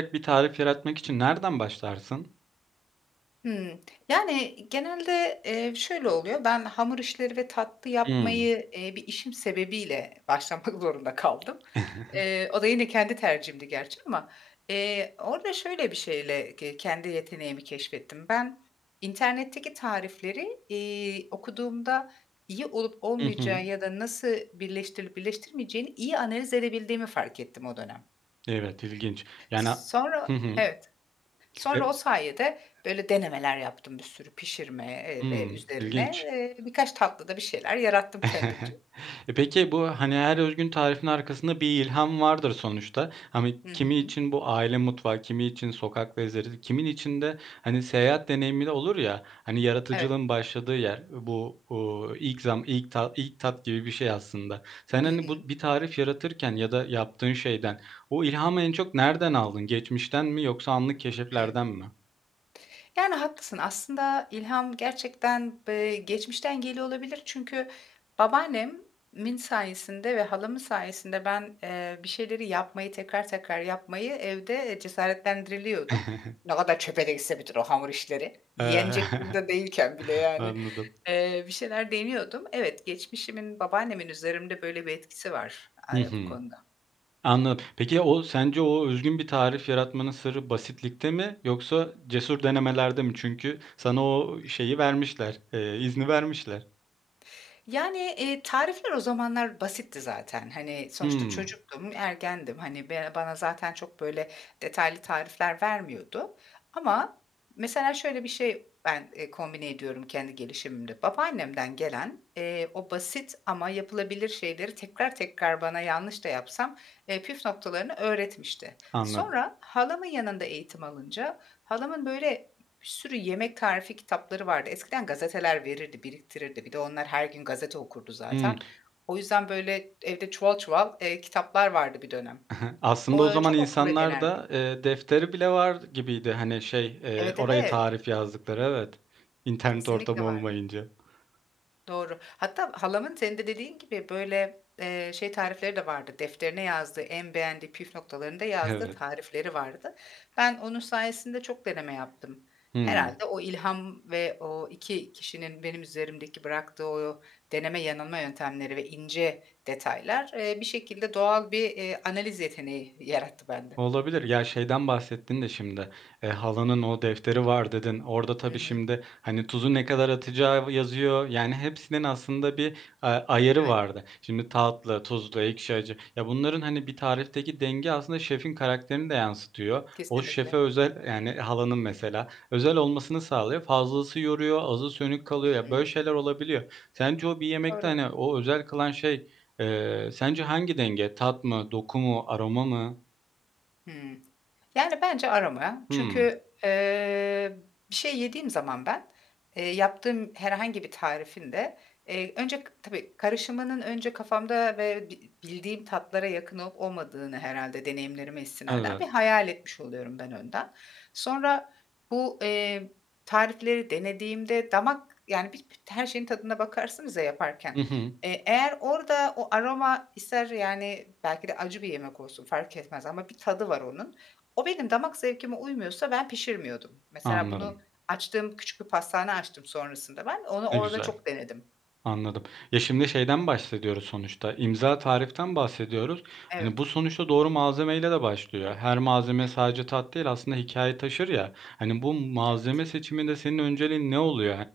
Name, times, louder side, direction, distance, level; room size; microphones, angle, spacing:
voice 1, 0.0-2.3 8.1-8.4 11.8-12.2 23.2-23.6 28.5-29.8 30.3-30.6 31.5-31.8 35.2-36.2 38.2-61.9 75.9-76.2 78.6-79.1 80.4-80.8 85.9-86.4 87.2-96.6 101.0-101.5 118.9-119.2 128.3-128.5 132.5-138.9 139.5-140.9 148.6-148.9 152.7-153.1 163.8-189.2 189.6-192.9 195.9-196.2 208.7-209.0 217.7-218.1 227.2-227.7 230.7-231.1 232.0-244.6, right 7 dB, 55° right, 0.5 m, -27 dB
voice 2, 3.4-18.5 19.0-22.2 22.5-28.0 29.6-30.3 30.6-30.8 31.6-38.6 43.6-44.1 49.9-50.1 55.0-55.4 61.3-61.5 62.5-68.8 69.1-76.0 76.5-78.3 78.6-86.6 97.3-107.1 107.6-108.6 108.8-122.4 122.8-128.5 129.1-132.4 133.1-134.3 137.2-137.8 139.9-140.4 141.9-144.5 144.8-152.4 152.8-159.4 159.7-163.8 168.5-168.8 173.6-173.7 180.0-180.5 185.7-185.8 187.7-187.9 193.9-194.2 194.7-199.0 199.6-201.7 202.1-205.2 205.4-211.7 212.1-212.9 213.3-215.6 215.9-217.7 218.2-226.9 227.1-227.7 228.1-231.6 236.5-236.7 239.6-239.7 242.5-242.6, left 6 dB, 70° left, 0.6 m, -31 dB
8.6 x 4.7 x 3.1 m
cardioid pair, 135°, 0 cm